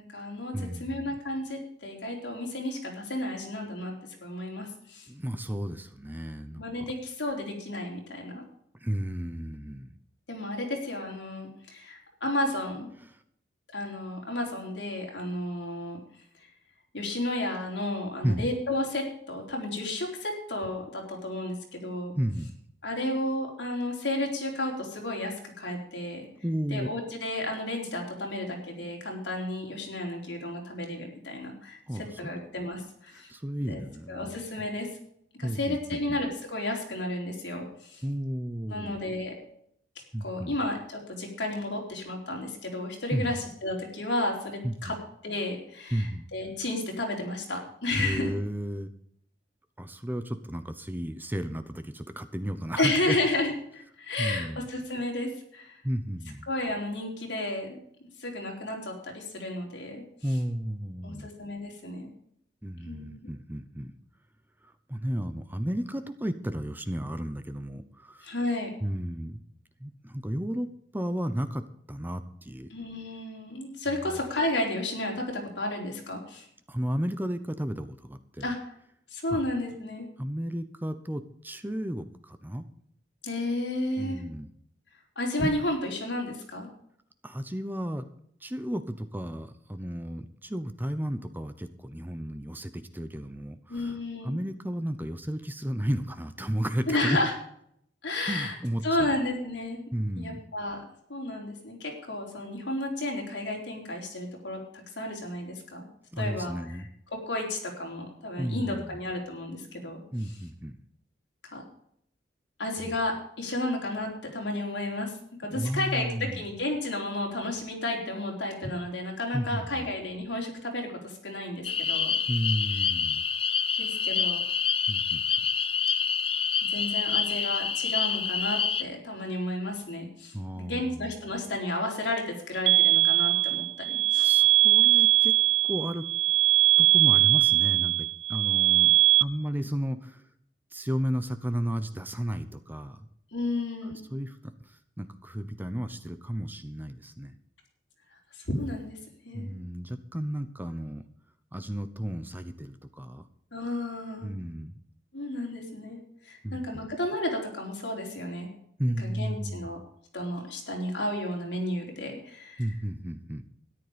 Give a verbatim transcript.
なんか、あの絶妙な感じって意外とお店にしか出せない味なんだなってすごい思います。まあ、そうですよね。なん真似か。できそうでできないみたいな。うーん。でもあれですよ、あの、Amazon あの、Amazon で、あの、吉野家の、あの、うん。冷凍セット、多分じゅっしょくセットだったと思うんですけど、うんうん。あれを、あの、セール中買うとすごい安く買えて、で、おおお。家で、あの、レンジで温めるだけで簡単に吉野家の牛丼が食べれるみたいなセああ、それットが売ってます。それいいね。で、すごいおすすめです。なんかセールほうほうほうほう。中になるとすごい安くなるんですよ。おなのお。で、結構、うんうん。今ちょっと実家に戻ってしまったんですけど、一人暮らうん。ししてた時はそれ買うんうん。って、うんうん。で、チンして食べてました。へえ。あ、それはちょっとなんか次セールになった時ちょっと買ってみようかなって。うん。おすすめです。うんうんうすん。ごい、あの、人気で、すぐなくなっちゃったりするので、ほおすお。すめですね。うんうんうん、うん。ふんふんふん。まね、あの、アメリカとか行ったら吉野家あるんだけども、はい。うん、なんかヨーロッパはなかったなっていう。うーん、それこそ海外で吉野家食べたことあるんですか？あの、アメリカでいっかい食べたことがあって、あ、そはい。うなんですね。アメリカと中国かな？うええ。ん。味は日本と一緒なんですか？味は中国とか、あの、中国、台湾とかは結構日本のに寄せてきてるけども、うーアメリん。カはなんか寄せる気すらないのかなって思うぐらいたまに思っちゃう。そうなんですね。やっうん。ぱ、そうなんですね。結構その日本のチェーンで海外展開してるところたくさんあるじゃないですか。あり例えば、ますね。ココイチとかも多分インドとうん。かにあると思うんですけど、うん、ふんふん。か味が一緒なのかなってたまに思います。私、ま海外行く時あ、に現地のものを楽しみたいって思うタイプなので、なかなかうん、海外で日本食食べること少ないんですけどうーん。ですけどうん、ふんふん。全然味が違うのかなってたまに思いますね。あ現地の人のあ。舌に合わせられて作られてるのかなって思ったり。それ結構あるとこもありますね。なんか、あの、あんまりその、強めの魚の味出さないとか、うーん、そういう風な、なんか工夫みたいのはしてるかもしんないですね。そうなんですね。うん、若干なんかあの、味のトーン下げてるとか、あうあ、ん。そうなんですね。うんなんかマクドナルドとかもそうですよね。うん。うーなんか現地ん。の人の舌に合うようなメニューで、うん、ふんふんふん。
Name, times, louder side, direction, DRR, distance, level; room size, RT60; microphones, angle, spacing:
voice 1, 0.0-0.5 0.8-3.9 4.2-5.1 6.6-8.4 10.3-12.9 13.7-16.0 16.4-16.5 16.9-22.1 22.8-26.3 26.7-31.8 32.2-33.3 33.7-33.8 34.1-34.9 35.4-38.0 38.7-39.3 40.2-45.0 45.2-48.3 52.8-55.8 56.5-57.8 58.2-60.0 61.0-62.1 62.9-63.3 68.2-68.7 72.7-76.4 78.4-78.6 79.1-80.1 83.2-84.2 85.2-86.7 93.7-94.3 96.9-97.3 98.0-98.6 98.8-99.9 100.2-100.8 101.1-105.8 106.2-106.5 107.3-110.0 111.4-111.6 112.6-115.1 115.4-122.1 123.8-124.4 126.7-134.3 143.3-144.0 148.3-148.9 149.2-149.6 153.5-154.3 155.1-158.5 159.0-159.8 160.1-162.6, left 1 dB, 75° left, 0 dB, 4.2 m, -32 dB
voice 2, 0.5-1.2 5.1-6.6 8.7-9.9 13.1-13.2 18.2-18.5 22.2-22.5 26.4-26.9 31.9-32.4 33.1-34.4 35.4-36.2 38.0-39.0 40.1-40.6 43.1-43.4 44.6-44.9 45.9-46.3 48.0-48.9 49.8-53.2 54.2-54.7 55.8-56.5 60.2-61.3 62.6-63.9 64.6-68.3 68.8-69.4 69.8-72.7 73.9-74.2 76.7-78.5 79.3-79.4 80.2-82.7 84.0-84.5 87.2-88.1 88.4-97.2 98.3-99.1 99.9-100.4 106.1-106.9 108.4-109.0 110.1-110.8 112.8-112.9 115.5-116.4 119.3-119.9 122.3-123.2 124.9-125.5 130.3-131.1 134.2-135.3 135.6-136.1 136.8-140.2 140.7-143.1 143.8-147.3 149.3-151.0 151.5-153.3 154.2-154.8 156.4-156.8 158.8-159.7 162.6-163.4, equal, 10° right, 10 dB, 0.8 m, -33 dB
sound 1, 121.6-128.8, left 7 dB, 30° left, 0.7 m, -27 dB
sound 2, 132.7-139.2, right 16 dB, 85° right, 0.6 m, -21 dB
13.5 x 10.5 x 5.2 m, 0.68 s
head